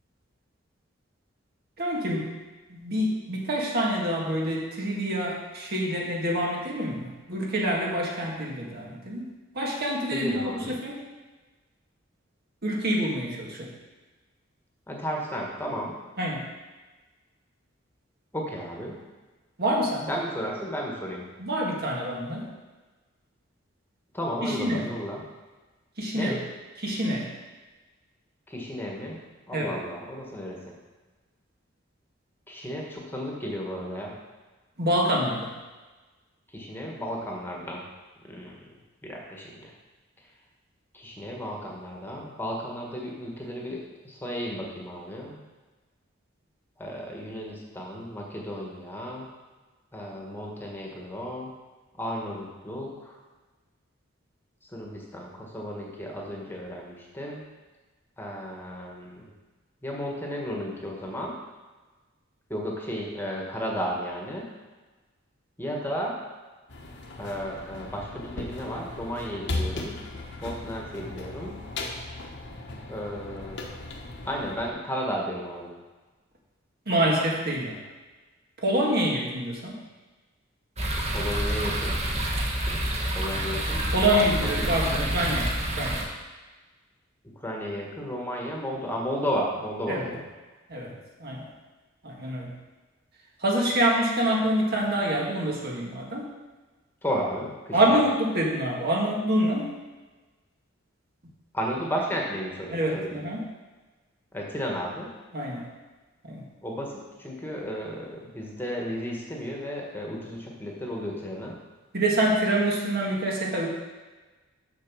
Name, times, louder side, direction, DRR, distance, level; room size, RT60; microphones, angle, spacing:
voice 1, 1.8-2.3 2.7-10.9 12.6-13.7 16.2-16.4 19.6-20.1 21.4-22.5 24.4-24.9 26.0-26.3 26.8-27.3 29.5-29.7 34.8-35.5 76.9-77.8 78.6-79.8 83.9-86.0 89.9-90.1 90.7-90.9 91.2-91.5 92.0-92.5 93.4-96.2 97.7-99.7 102.7-103.4 105.3-105.6 106.2-106.4 111.9-113.7, right 1 dB, 55° right, -2 dB, 1.7 m, -26 dB
voice 2, 10.1-10.8 14.9-16.0 18.3-19.0 20.1-21.2 24.1-25.2 26.1-26.4 28.5-30.7 32.5-34.1 36.5-37.8 38.2-38.6 39.0-39.7 40.9-45.4 46.8-49.3 49.9-51.5 52.0-53.2 54.7-57.4 58.2-59.3 59.8-61.3 62.5-64.5 65.6-66.2 67.2-69.9 70.4-71.6 72.9-73.6 74.2-75.7 81.1-81.9 83.1-85.1 87.4-90.2 97.0-98.0 101.5-103.1 104.3-105.1 106.6-111.6, equal, 10° left, -2 dB, 1.4 m, -33 dB
sound 1, 66.7-74.7, left 2 dB, 60° left, 1.1 m, -37 dB
sound 2, 80.8-86.0, right 1 dB, 35° right, 1.4 m, -28 dB
7.3 x 6.4 x 6.2 m, 1.3 s
head